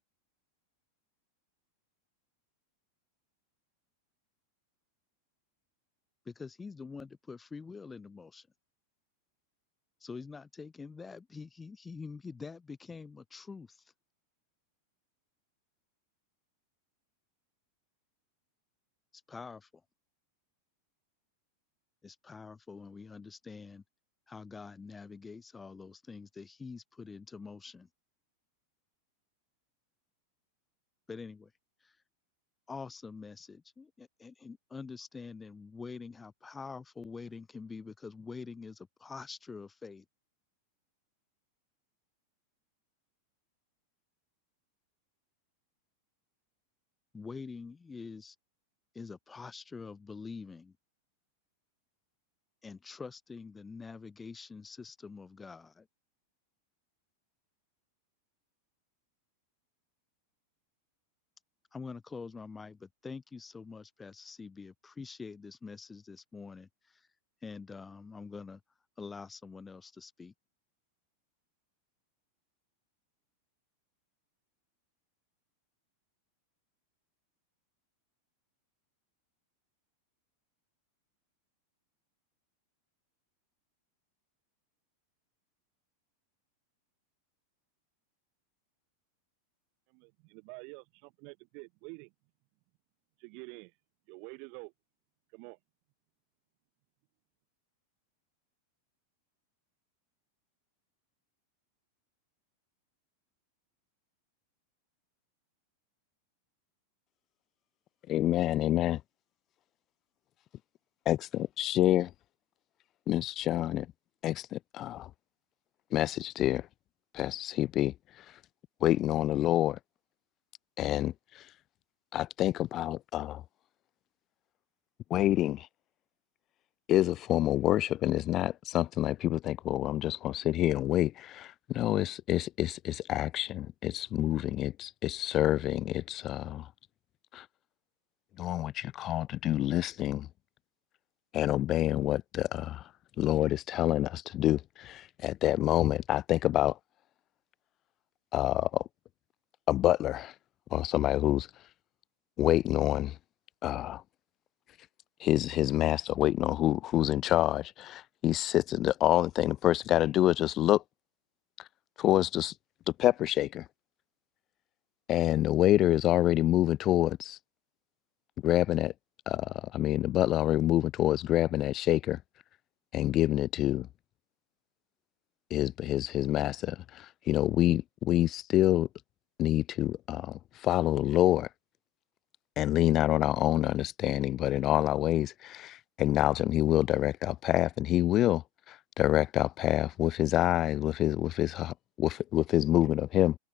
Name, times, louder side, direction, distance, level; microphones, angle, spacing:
voice 1, 6.2-8.5 10.0-13.9 19.1-19.7 22.0-23.8 24.3-27.9 31.1-31.5 31.8-32.0 32.7-40.0 47.1-48.4 48.9-50.8 52.6-55.9 61.7-67.1 67.4-68.6 69.0-70.3, left 4 dB, 15° left, 3.0 m, -45 dB
voice 2, 89.9-92.1 93.2-93.7 94.1-94.7 95.3-95.6, right 34 dB, 45° right, 2.7 m, -47 dB
voice 3, 108.1-109.0 111.1-112.1 113.1-113.9 114.2-115.1 115.9-116.7 117.1-118.4 118.8-119.8 120.8-121.5 122.1-123.4 125.1-125.7 126.9-136.7 137.3-137.5 138.4-140.3 141.3-142.9 143.2-146.8 148.3-148.9 149.7-150.3 150.7-151.6 152.4-153.2 153.6-154.0 155.2-160.8 161.6-161.7 162.0-162.6 163.0-163.7 165.1-167.4 168.4-168.9 169.3-172.2 172.9-173.9 175.5-178.9 179.4-181.5 182.6-193.4, left 13 dB, 35° left, 0.4 m, -27 dB
figure-of-eight pair, 90°, 0 cm